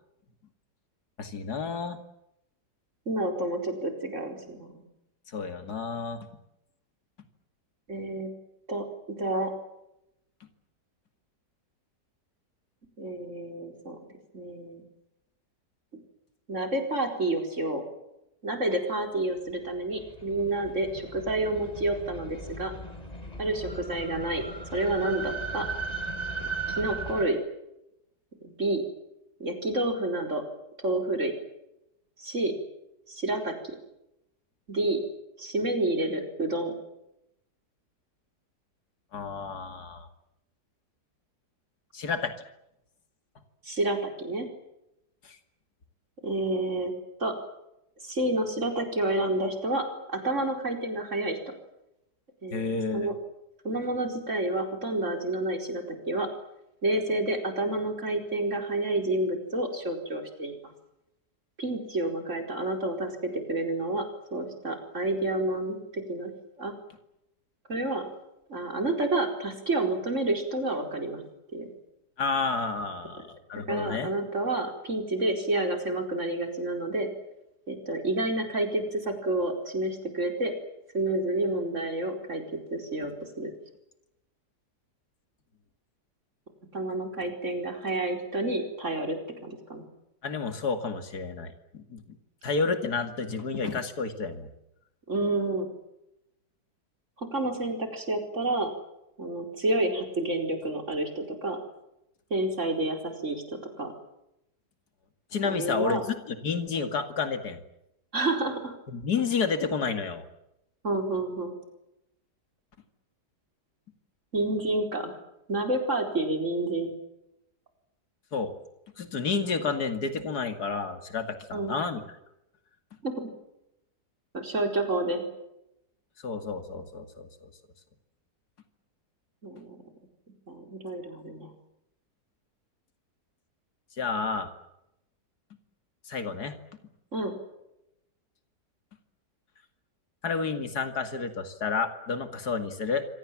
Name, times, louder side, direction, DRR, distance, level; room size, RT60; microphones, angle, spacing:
voice 1, 1.2-2.0 5.3-6.3 39.1-40.1 41.9-42.3 45.2-45.4 52.5-53.1 72.2-74.1 90.2-92.2 92.4-94.5 105.3-107.6 108.9-110.2 118.3-118.5 119.0-122.0 126.2-127.5 134.0-134.5 136.0-136.5 140.2-143.0, left 5 dB, 65° left, 8 dB, 2.9 m, -30 dB
voice 2, 3.1-4.8 7.9-8.3 8.7-8.9 9.2-9.5 13.0-14.0 14.3-14.8 16.5-17.8 18.4-22.7 23.4-24.4 24.7-25.7 26.8-27.4 28.4-28.8 29.4-30.4 30.8-31.3 32.2-32.5 33.1-33.7 34.7-35.0 35.4-36.7 43.6-44.5 46.2-46.9 47.2-47.3 48.0-51.4 52.4-53.2 53.6-56.3 56.8-60.7 61.6-64.1 64.3-66.3 66.6-66.7 67.7-68.1 68.5-71.2 71.5-71.7 73.5-77.1 77.7-80.5 80.9-82.4 82.7-83.5 86.7-89.9 95.1-95.7 97.2-98.7 99.2-101.6 102.3-103.9 105.4-106.0 108.1-108.8 110.8-111.6 114.3-115.1 115.5-116.9 121.5-121.7 123.0-123.1 124.3-125.2 129.4-129.8 130.5-131.5 137.1-137.3, right 2 dB, 45° right, 4 dB, 4.9 m, -29 dB
sound 1, 19.8-27.3, right 3 dB, 20° left, 3.2 m, -37 dB
27.5 x 25.5 x 7.5 m, 0.86 s
omnidirectional pair, 1.8 m